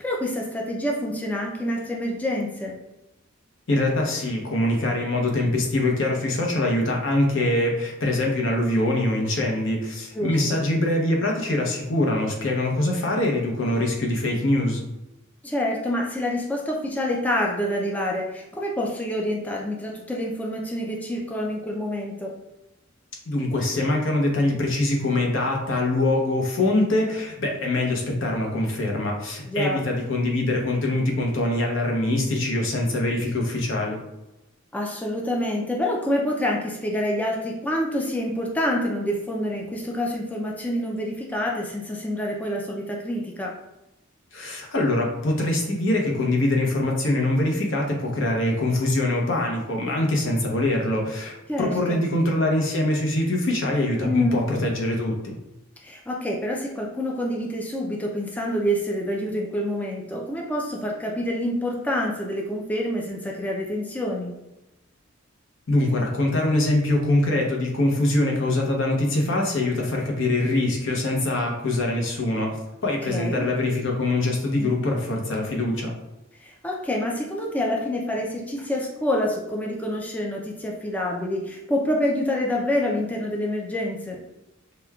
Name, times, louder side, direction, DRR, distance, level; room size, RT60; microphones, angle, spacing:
voice 1, 0.0-2.8 10.1-10.6 15.4-22.3 29.5-29.8 34.7-43.5 51.5-52.0 54.0-54.4 55.8-64.3 73.1-73.4 74.6-74.7 76.4-84.2, left 1 dB, 10° left, -1 dB, 0.4 m, -27 dB
voice 2, 3.7-14.8 23.3-34.0 44.3-55.3 65.7-72.6 72.8-75.9, left 1 dB, 70° left, 0 dB, 0.8 m, -23 dB
5.0 x 2.2 x 2.3 m, 0.94 s
head